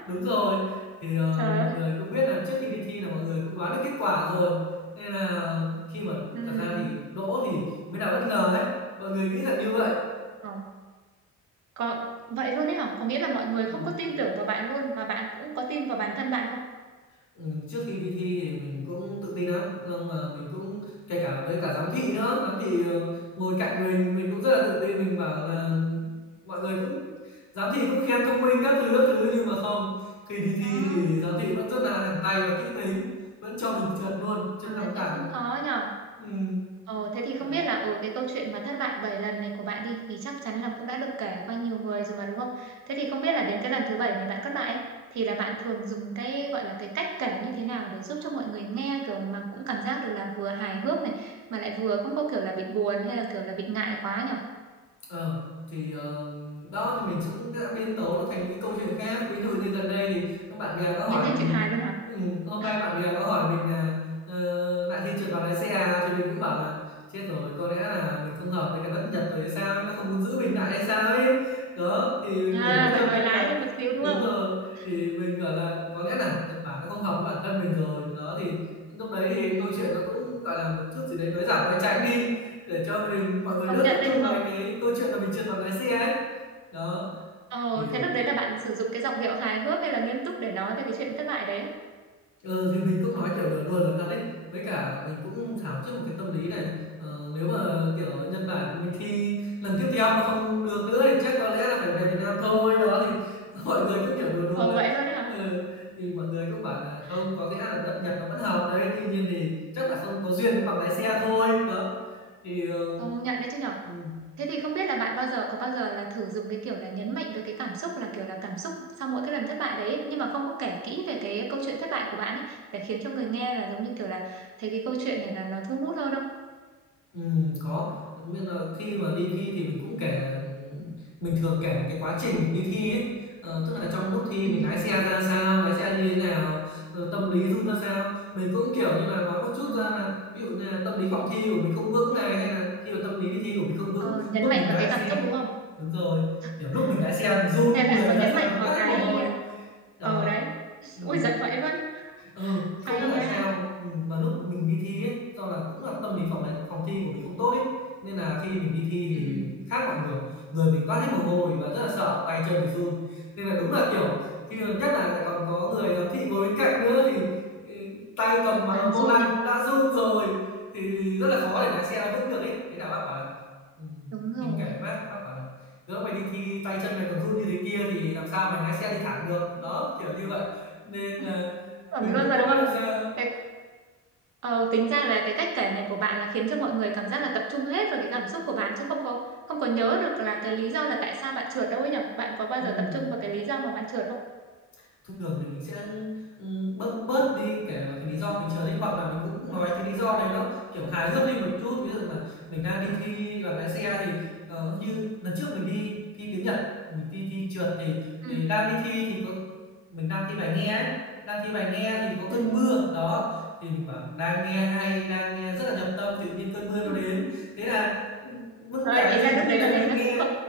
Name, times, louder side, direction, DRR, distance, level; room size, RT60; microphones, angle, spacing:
voice 1, 0.1-0.6 1.0-4.6 5.0-8.7 9.0-10.0 13.7-13.8 17.4-26.1 26.4-27.0 27.5-29.9 30.3-33.0 33.4-35.3 36.2-36.6 37.4-37.6 55.1-55.4 55.7-61.6 62.1-66.7 67.1-73.5 74.0-74.5 74.8-78.6 78.9-86.2 86.7-87.1 87.7-88.0 92.4-104.8 105.3-111.9 112.4-113.1 113.8-114.1 127.1-133.2 133.4-145.2 145.8-146.2 146.6-149.3 150.0-150.3 151.0-151.2 152.2-157.7 158.0-160.3 160.5-167.3 167.6-170.4 170.7-173.3 173.8-175.5 175.9-181.5 182.0-183.1 192.6-193.0 195.0-205.9 206.2-206.6 206.9-209.4 209.9-210.9 211.3-218.0 218.2-220.3, left 1 dB, 80° left, -4 dB, 1.9 m, -28 dB
voice 2, 1.4-1.8 6.3-6.9 10.4-10.6 11.8-16.6 30.6-31.1 34.6-35.9 36.9-44.8 45.1-54.4 61.1-61.9 62.6-62.8 72.5-74.3 74.8-74.9 79.5-79.9 83.7-84.4 87.5-91.7 102.5-102.7 104.6-105.4 107.1-107.2 113.0-113.8 114.4-126.3 134.4-134.9 139.6-140.1 144.0-145.5 146.4-146.5 147.7-149.3 150.0-150.5 150.8-152.1 152.4-153.5 159.1-159.5 164.5-164.8 168.5-169.3 174.1-174.7 181.2-181.3 181.9-182.7 183.2-183.3 184.4-194.2 202.9-203.2 208.2-208.4 212.3-212.6 216.8-217.0 218.8-220.3, right 5 dB, 65° right, 1 dB, 0.8 m, -29 dB
6.9 x 4.1 x 3.6 m, 1.4 s
cardioid pair, 90°, 30 cm